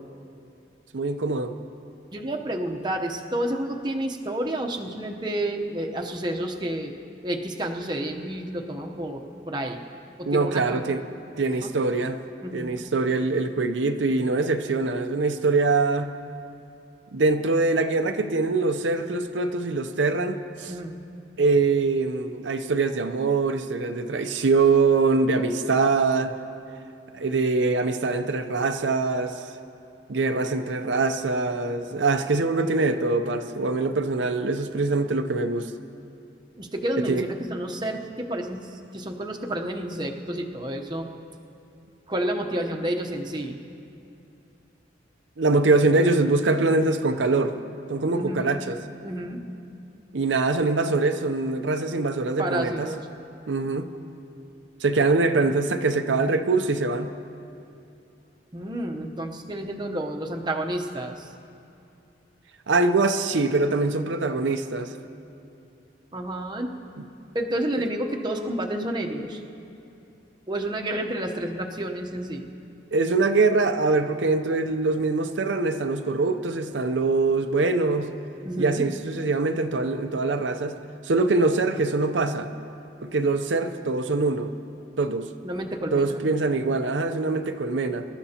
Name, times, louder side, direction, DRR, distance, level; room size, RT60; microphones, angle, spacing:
voice 1, 0.9-1.6 10.3-11.0 11.4-12.2 12.5-16.1 17.1-20.7 21.4-26.3 27.1-29.4 30.1-35.7 37.1-37.3 45.4-47.5 47.9-48.8 50.1-52.9 53.5-53.9 54.8-57.1 62.7-64.9 67.0-67.1 67.8-67.9 72.9-78.1 78.6-80.8 81.0-82.5 83.0-84.5 85.0-85.3 85.9-88.1, right 3 dB, 90° right, 6 dB, 0.6 m, -23 dB
voice 2, 2.1-6.9 7.2-9.8 10.2-10.8 11.6-11.7 12.4-12.8 20.7-21.0 36.6-41.1 42.1-43.6 48.1-48.5 49.0-49.4 52.4-53.1 58.5-61.3 66.1-66.7 67.3-69.4 70.5-72.5 78.4-78.8 85.4-86.2, right 1 dB, 25° right, 1 dB, 0.8 m, -30 dB
26.0 x 13.0 x 2.9 m, 2.7 s
head